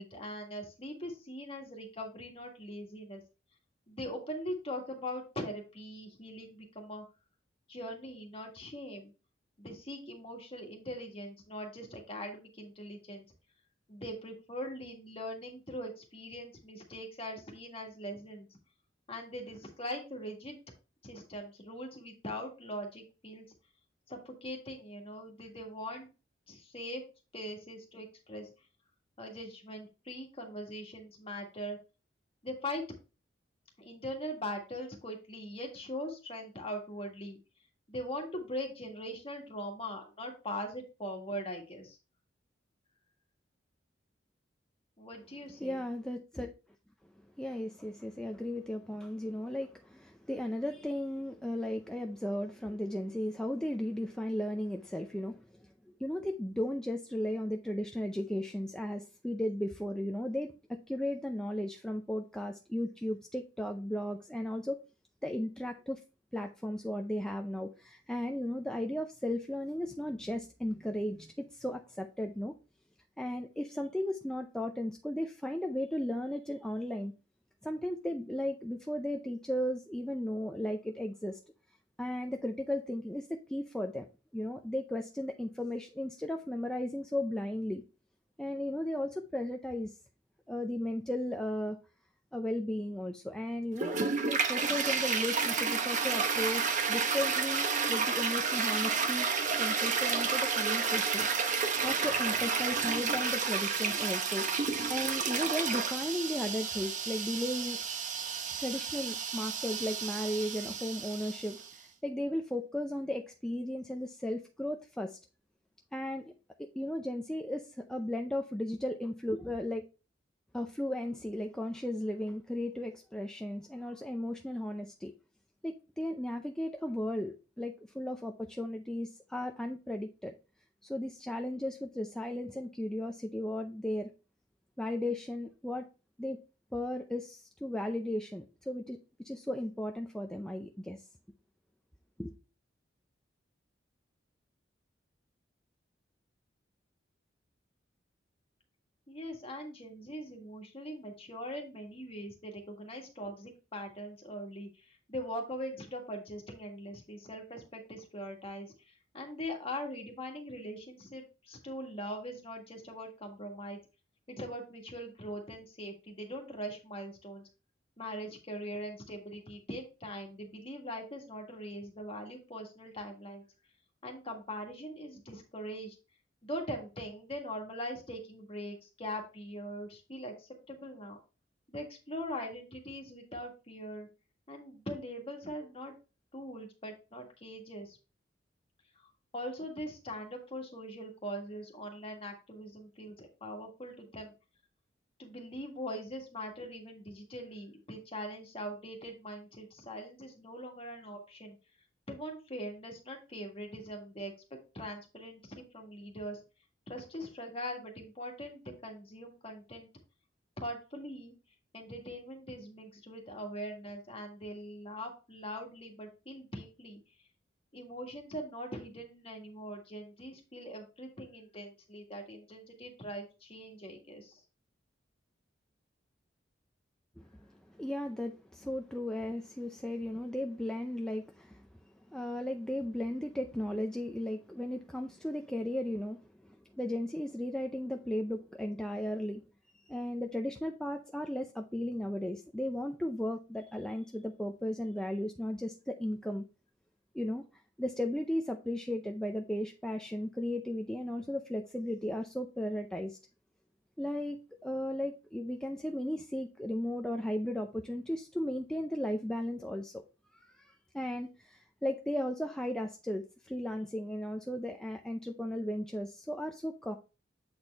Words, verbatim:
and uh, sleep is seen as recovery, not laziness. They openly talk about therapy, healing become a journey, not shame. They seek emotional intelligence, not just academic intelligence. They prefer le- learning through experience. Mistakes are seen as lessons, and they dislike rigid systems. Rules without logic feels suffocating. You know, they, they want safe spaces to express uh, judgment. Free conversations matter. They fight internal battles quietly, yet show strength outwardly. They want to break generational trauma, not pass it forward, I guess. What do you say? Yeah, that's a yeah, yes, yes, yes. I agree with your points. You know, like the another thing, uh, like I observed from the Gen Z is how they redefine learning itself. You know, you know they don't just rely on the traditional educations as we did before. You know, they accurate the knowledge from podcast, YouTube, TikTok, blogs, and also the interactive platforms what they have now. And you know, the idea of self learning is not just encouraged; it's so accepted. No, and if something is not taught in school they find a way to learn it in online. Sometimes they like before their teachers even know like it exists. And the critical thinking is the key for them. You know, they question the information instead of memorizing so blindly. And you know, they also prioritize uh, the mental uh, uh, well-being also. And you know, they focus on the relationship is also approach differently with the emotional honesty, compassion, and also the communication have to emphasize more than the traditions also. And you know, they're defining the adulthood, like delaying traditional markers like marriage and home ownership. Like they will focus on the experience and the self growth first. And you know, Gen Z is a blend of digital influ uh, like uh, fluency, like conscious living, creative expressions, and also emotional honesty. Like they navigate a world like full of opportunities are unpredicted. So these challenges with resilience and curiosity, what their validation, what they per is to validation. So which is which is so important for them, I guess. Yes, and Gen Z is emotionally mature in many ways. They recognize toxic patterns early. They walk away instead of adjusting endlessly. Self respect is prioritized. And they are redefining relationships to love is not just about compromise, it's about mutual growth and safety. They don't rush milestones. Marriage, career, and stability take time. They believe life is not a race. They value personal timelines. And comparison is discouraged. Though tempting, they normalize taking breaks, gap years, feel acceptable now. They explore identities without fear, and the labels are not tools but not cages. Also, they stand up for social causes. Online activism feels powerful to them. To believe voices matter even digitally, they challenge outdated mindsets. Silence is no longer an option. They want fairness, not favoritism. They expect transparency from leaders. Trust is fragile but important. They consume content thoughtfully. Entertainment is mixed with awareness, and they laugh loudly but feel deeply. Emotions are not hidden anymore. Gen Zs feel everything intensely. That intensity drives change, I guess. Yeah, that's so true. As you said, you know, they blend like, uh, like they blend the technology. Like when it comes to the career, you know, the Gen Z is rewriting the playbook entirely, and the traditional paths are less appealing nowadays. They want to work that aligns with the purpose and values, not just the income. You know, the stability is appreciated by the page passion, creativity, and also the flexibility are so prioritized. Like uh, like we can say many seek remote or hybrid opportunities to maintain the life balance also. And like they also hide hostels freelancing and also the uh, entrepreneurial ventures so are so co-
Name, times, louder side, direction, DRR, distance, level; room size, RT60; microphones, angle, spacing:
voice 1, 0.0-3.2 3.9-7.0 7.7-9.1 9.6-13.2 13.9-18.5 19.1-20.6 21.0-23.4 24.1-26.1 26.5-27.0 27.3-28.5 29.2-31.8 32.4-32.8 33.8-37.4 37.9-42.0 45.0-45.8 149.1-163.8 164.4-167.4 168.0-173.4 174.0-176.0 176.4-181.2 181.7-184.1 184.5-185.9 186.3-188.0 189.3-194.3 195.2-201.6 202.1-206.4 206.9-209.9 210.6-211.3 211.7-217.0 217.7-224.4, equal, 30° left, 2 dB, 1.6 m, -41 dB
voice 2, 45.6-46.5 47.4-55.5 56.0-64.8 65.2-66.0 66.3-72.5 73.2-77.1 77.6-81.4 82.0-84.1 84.3-87.8 88.4-89.9 90.5-91.8 92.3-94.0 94.2-99.3 99.6-101.3 101.8-107.8 108.6-115.2 115.9-116.3 116.6-119.8 120.5-125.1 125.6-130.3 130.8-134.1 134.8-135.9 136.2-136.4 136.7-141.0 142.2-142.3 227.2-231.7 232.1-239.4 239.9-246.4 247.1-247.4 247.8-253.2 254.0-260.0 260.3-267.0, left 1 dB, 5° left, 4 dB, 0.4 m, -35 dB
Toilet flush, 93.7-111.7, right 5 dB, 45° right, 0.8 m, -31 dB
7.8 x 4.3 x 3.4 m, 0.31 s
head